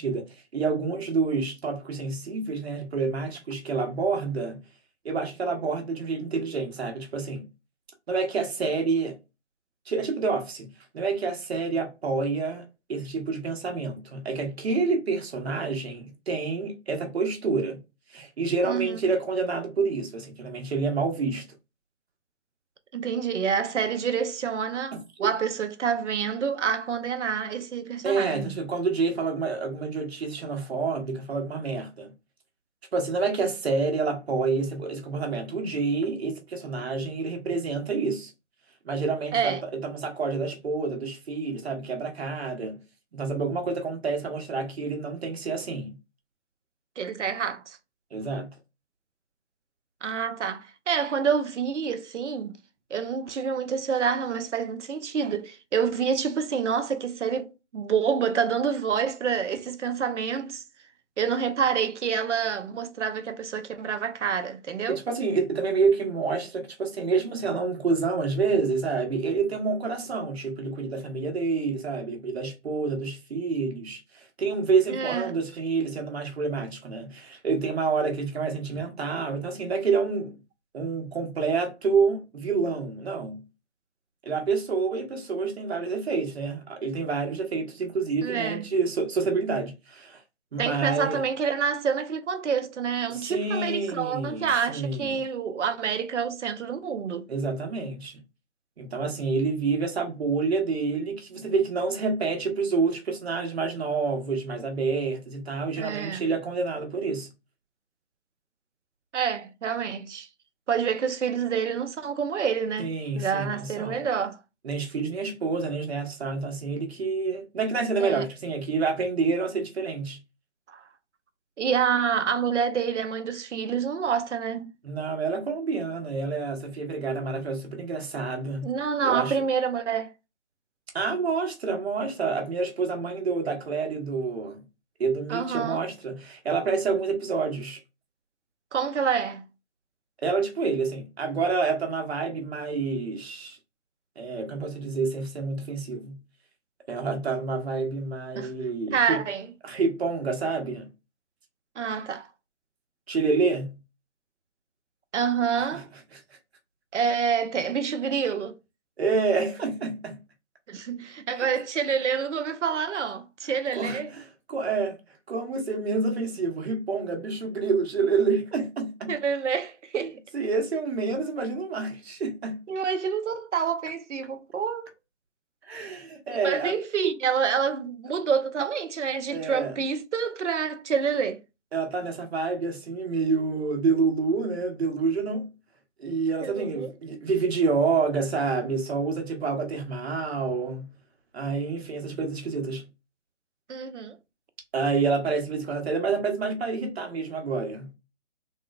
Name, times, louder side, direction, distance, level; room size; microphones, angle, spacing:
voice 1, 0.0-4.6 5.0-7.5 8.1-9.2 9.9-17.8 18.1-21.5 24.9-25.0 28.0-32.1 32.9-38.3 38.8-42.8 43.1-46.0 48.1-48.5 64.9-80.4 80.7-83.4 84.2-90.2 90.5-91.2 93.1-95.2 97.3-98.2 98.8-107.3 112.8-114.1 114.6-120.2 124.8-128.7 129.0-129.4 130.9-134.6 135.0-137.8 140.2-143.6 144.2-146.2 146.9-149.2 149.6-150.9 153.1-153.8 155.7-155.8 159.0-160.2 161.4-161.5 163.7-165.0 165.3-169.2 170.0-172.6 175.6-176.7 179.3-179.8 181.7-185.5 186.0-190.9 191.3-192.9 194.7-197.9, right 4 dB, 60° right, 1.1 m, -28 dB
voice 2, 18.6-19.0 22.9-28.6 39.3-39.6 47.0-47.8 50.0-52.5 52.9-60.6 61.2-65.0 74.9-75.4 88.2-88.6 90.6-97.3 105.8-106.3 109.1-110.3 110.7-114.4 118.0-118.2 120.7-120.8 121.6-124.7 128.6-130.1 135.3-135.8 138.7-139.4 148.4-148.5 148.9-149.5 151.8-152.3 155.1-155.9 156.9-158.5 160.7-164.1 169.1-170.2 172.7-174.9 176.4-181.4 186.4-186.9 193.7-194.2, right 7 dB, 75° right, 0.6 m, -27 dB
3.5 x 2.1 x 2.3 m
figure-of-eight pair, 150°, 36 cm